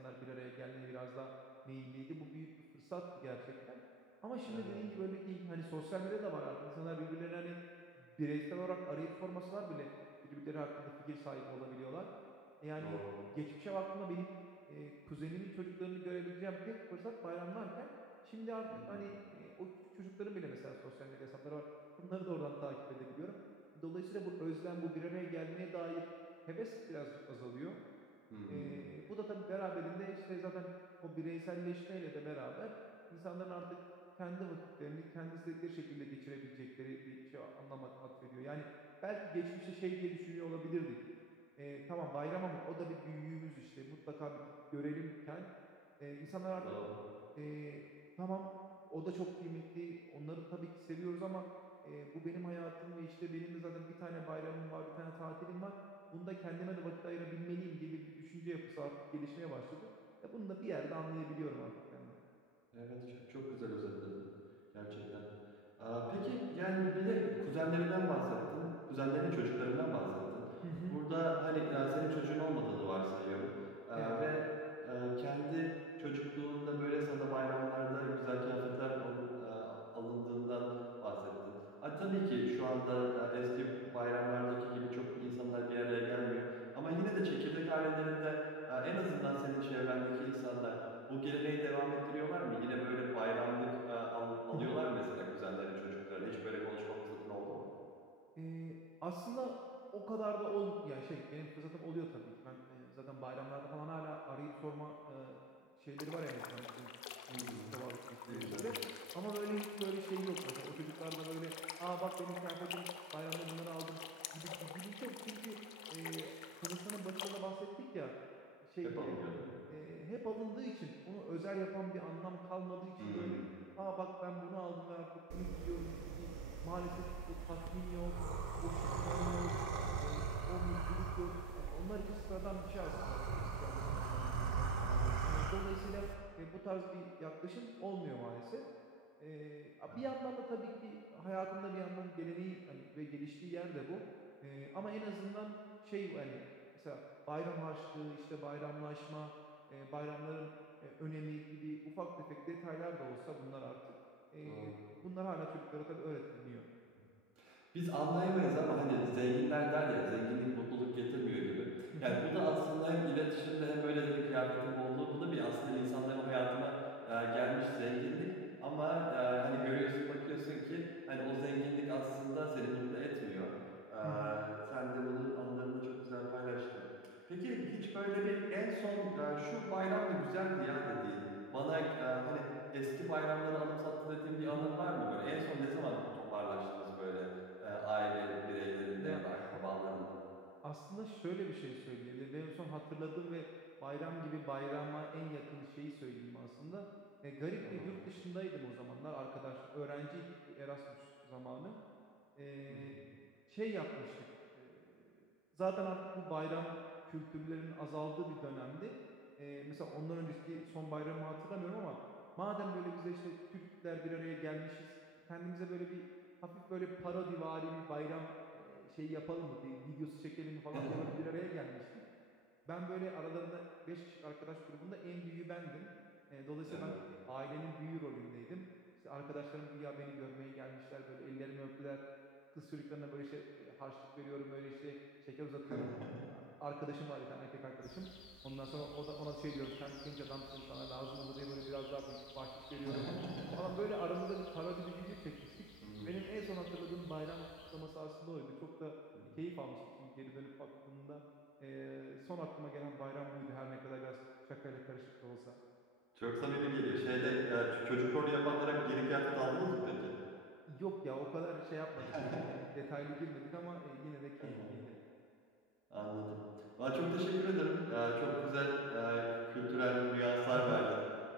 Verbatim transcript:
bir araya gelmeye biraz daha meyilliydi. Bu büyük bir fırsattı gerçekten. Ama şimdi dediğim gibi böyle değil. Hani sosyal medya da var artık. İnsanlar birbirlerine hani bireysel olarak arayıp sormasalar bile birbirleri hakkında fikir sahibi olabiliyorlar. Yani Doğru. geçmişe baktığımda benim e, kuzenimin çocuklarını görebileceğim tek fırsat bayramlarken şimdi artık hani e, o çocukların bile mesela sosyal medya hesapları var. Bunları da oradan takip edebiliyorum. Dolayısıyla bu özlem, bu bir araya gelmeye dair heves birazcık azalıyor. E, bu da tabii beraberinde işte zaten o bireyselleşmeyle de beraber insanların artık kendi vakitlerini kendi istedikleri şekilde geçirebilecekleri bir şey anlam atfediyor. Yani belki geçmişte şey diye düşünüyor olabilirdik. E, tamam bayram ama o da bir büyüğümüz işte mutlaka bir görelimken e, insanlar artık e, tamam o da çok kıymetli, onları tabii ki seviyoruz ama e, bu benim hayatım ve işte benim de zaten bir tane bayramım var, bir tane tatilim var. Bunda kendime de vakit ayırabilmeliyim gibi bir düşünce yapısı artık gelişmeye başladı. Ya bunu da bir yerde anlayabiliyorum artık ben de. Evet, çok, çok güzel özetledin gerçekten. Aa, peki yani bir de kuzenlerinden bahsettin, kuzenlerin çocuklarından bahsettin. Hı hı. Burada hani yani senin çocuğun olmadığını varsayıyorum. Ee, evet. Ve e, kendi çocukluğunda böyle sana bayramlarda güzel kıyafetler e, alındığından bahsettin. Ha, tabii ki şu anda e, eski bayramlardaki gibi çok insanlar bir araya gelmiyor. Ama yine de çekirdek ailelerinde e, en azından senin çevrendeki insanlar bu geleneği devam ettiriyorlar mı? Yine böyle bayramlık e, al, alıyorlar mı mesela kuzenlerin çocuklarına? Hiç böyle konuşma fırsatın oldu mu? Ee, aslında o kadar da ol, yani şey benim fırsatım oluyor tabii ki. Ben e, zaten bayramlarda falan hala arayıp sorma e, şeyleri var en azından. Ama böyle hiç böyle şey yok. Mesela o çocuklar da böyle aa bak benim kıyafetim bayramda bunları aldım gibi bir şey yok. Çünkü e, konuşmanın başında bahsettik ya şey hep, e, hep alındığı için onu özel yapan bir anlam kalmadığı için hmm. böyle aa bak ben bunu aldım ve artık bunu giyiyorum. Maalesef o tatmin yok, o şükran yok, o mutluluk yok. Onlar için sıradan bir şey aslında. Dolayısıyla e, bu tarz bir yaklaşım olmuyor maalesef. E, bir yandan da tabii ki hayatında bir yandan geleneği hani, ve geliştiği yer de bu. E, ama en azından şey hani mesela bayram harçlığı, işte bayramlaşma, e, bayramların e, önemi gibi ufak tefek detaylar da olsa bunlar artık. Ee, bunlar hala çocuklara tabii öğretiliyor. Biz anlayamayız ama hani zenginler der ya, zenginlik mutluluk getirmiyor gibi. Yani bu da aslında hem iletişimde hem böyle bir kıyafetin olduğu, bu da bir aslında insanların hayatına e, gelmiş zenginlik. Ama e, hani görüyorsun, bakıyorsun ki hani o zenginlik aslında seni mutlu etmiyor. E, sen de bunun anılarını çok güzel paylaştın. Peki hiç böyle bir en son e, şu bayram da güzeldi ya dediğin, bana e, hani eski bayramları anımsattı dediğim bir anın var mı böyle? En son ne zaman toparlaştınız böyle e, aile bireylerinde ya da akrabalarında? Aslında şöyle bir şey söyleyebilirim. Benim son hatırladığım ve bayram gibi bayrama en yakın şeyi söyleyeyim aslında. E, garip bir yurt dışındaydım o zamanlar arkadaş, öğrenciydik, Erasmus zamanı. E, şey yapmıştık. E, zaten artık bu bayram kültürlerinin azaldığı bir dönemdi. E, mesela ondan önceki son bayramı hatırlamıyorum ama madem böyle bize işte Türkler bir araya gelmişiz, kendimize böyle bir hafif böyle parodivari bir bayram şey yapalım mı, bir videosu çekelim mi falan böyle bir araya gelmiştik. Ben böyle aralarında beş kişi arkadaş grubunda en büyüğü bendim. Dolayısıyla ben ailenin büyüğü rolündeydim. İşte arkadaşlarım ya beni görmeye gelmişler, böyle ellerimi öptüler. Kız çocuklarına böyle işte harçlık veriyorum, böyle işte şeker uzatıyorum. Arkadaşım var bir tane erkek arkadaşım. Ondan sonra o da ona şey diyorum, sen genç adamsın, sana lazım olur diye böyle biraz daha bahşiş veriyorum. Falan böyle aramızda bir parodi bir video çekmiştik. Benim en son hatırladığım bayram kutlaması aslında oydu. Çok da keyif almıştım çünkü geri dönüp baktığımda. Ee, son aklıma gelen bayram buydu, her ne kadar biraz şakayla karışık da olsa. Çok samimi geliyor. Şeyde yani çocuk rolü yapanlara geri kıyafet aldınız mı peki? Yok ya, o kadar şey yapmadık. Detaylı girmedik ama yine de keyifliydi. Anladım. Bana çok teşekkür ederim. Ee, çok güzel e, kültürel rüyalar verdin.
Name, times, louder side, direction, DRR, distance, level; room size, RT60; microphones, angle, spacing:
voice 1, 0.0-1.3 1.6-2.5 2.7-3.8 4.2-7.6 8.0-9.9 10.2-12.1 12.6-13.0 13.3-14.3 14.7-17.9 18.2-19.7 19.9-21.6 22.0-23.4 23.7-26.0 26.5-27.8 28.5-30.7 31.0-32.7 33.1-33.8 34.2-38.7 39.0-41.0 41.6-44.4 44.7-45.5 46.0-46.6 47.4-47.9 48.2-48.5 48.9-51.4 51.8-55.7 56.1-59.9 60.2-62.2 70.6-71.0 73.9-74.3 94.5-94.7 98.4-98.7 99.0-99.6 99.9-105.4 105.8-106.9 107.3-108.8 109.1-111.5 111.8-112.9 113.1-114.0 114.3-115.6 115.9-116.3 116.6-118.1 118.6-119.2 119.7-123.4 123.8-126.3 126.6-128.1 128.6-129.5 130.0-134.7 135.2-136.1 136.4-138.6 139.2-144.0 144.4-145.5 145.8-146.4 146.8-147.0 147.3-149.3 149.7-150.5 150.8-153.8 154.3-154.7 155.0-156.7 161.9-162.2 169.5-169.9 174.0-174.4 184.5-184.6 189.0-189.6 190.6-193.5 193.8-196.9 197.2-201.8 202.4-202.9 203.5-204.1 204.5-205.2 205.5-206.8 207.1-209.0 209.4-212.0 212.4-214.9 215.3-216.0 216.4-222.0 222.7-225.9 226.3-228.7 229.0-232.0 232.5-235.0 235.4-235.9 236.3-238.1 238.4-243.1 243.6-245.5 246.0-247.5 247.7-248.9 249.4-251.2 251.6-254.2 254.6-255.6 260.7-265.0 270.5-270.8, right 3 dB, 15° right, -1 dB, 0.6 m, -45 dB
voice 2, 12.8-13.1 18.7-19.0 28.3-28.7 46.6-46.9 62.7-64.1 64.7-65.3 65.8-70.6 70.9-73.5 73.9-74.4 74.8-75.7 76.0-80.7 81.0-81.2 81.4-81.5 81.8-88.4 88.7-90.8 91.1-97.7 107.3-107.7 108.3-108.6 119.0-119.6 123.0-123.4 134.8-135.1 154.4-154.8 157.4-168.3 168.6-173.5 173.9-176.8 177.3-181.2 181.5-182.5 182.7-187.3 187.6-190.2 197.6-197.9 202.7-202.8 220.7-221.0 226.7-226.9 235.7-236.2 242.8-243.6 245.8-246.1 256.1-260.1 262.0-262.6 264.4-264.7 265.9-266.4 266.8-271.0, right 1 dB, 30° right, -4 dB, 2.0 m, -38 dB
sound 1, 106.0-117.4, left 10 dB, 65° left, 0.4 m, -49 dB
sound 2, 125.3-136.1, right 5 dB, 65° right, 0.8 m, -39 dB
sound 3, 237.8-247.8, left 4 dB, 35° left, 1.0 m, -58 dB
11.0 x 5.1 x 5.9 m, 2.5 s
supercardioid pair, 175°, 3 cm